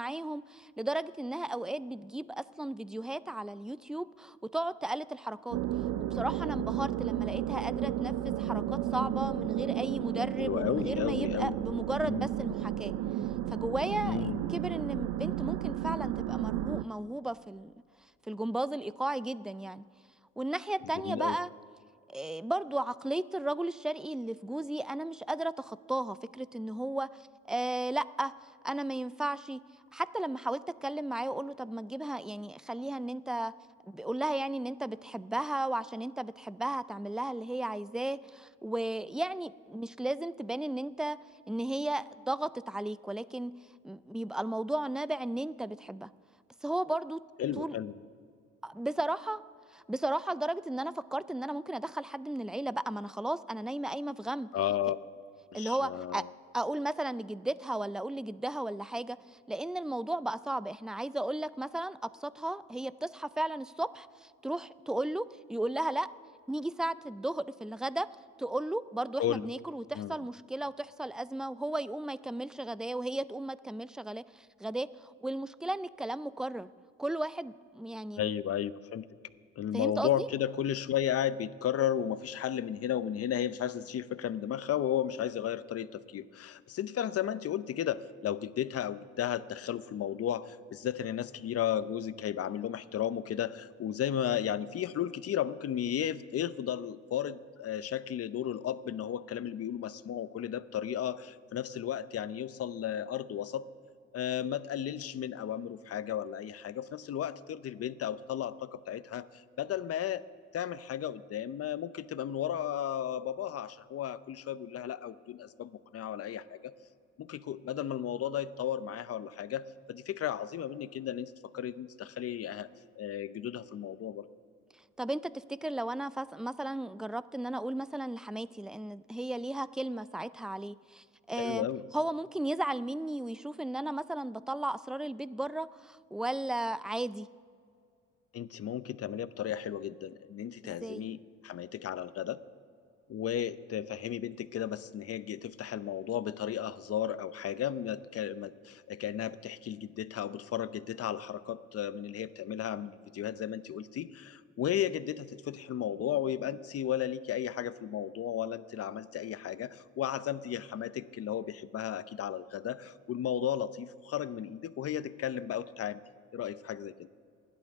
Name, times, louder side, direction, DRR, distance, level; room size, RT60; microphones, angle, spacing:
voice 1, 0.0-5.6 6.1-12.9 13.5-14.2 14.5-17.7 18.3-19.8 20.4-21.5 22.1-27.2 27.5-28.3 28.6-29.6 29.9-33.5 33.9-41.2 41.5-43.6 43.8-46.1 46.6-47.2 47.6-47.8 48.6-49.4 49.7-54.5 55.5-56.2 56.5-59.2 59.5-66.1 66.5-68.1 68.4-76.7 77.0-78.3 79.7-80.3 125.0-131.7 131.9-137.3 140.6-141.1, right 1 dB, ahead, 16 dB, 0.4 m, -35 dB
sound 1, 5.5-16.8, right 13 dB, 90° right, 0.5 m, -33 dB
voice 2, 10.4-11.6 12.0-12.3 14.0-14.5 20.8-21.4 47.4-48.0 54.5-55.0 55.5-56.3 69.2-69.4 69.9-70.1 78.2-79.1 79.6-103.6 104.1-110.2 110.5-116.7 117.2-122.7 123.0-124.3 131.4-131.8 138.3-142.4 143.1-166.0 166.3-167.1, left 10 dB, 50° left, 15 dB, 0.7 m, -34 dB
27.0 x 11.5 x 3.6 m, 2.2 s
cardioid pair, 90°, 30 cm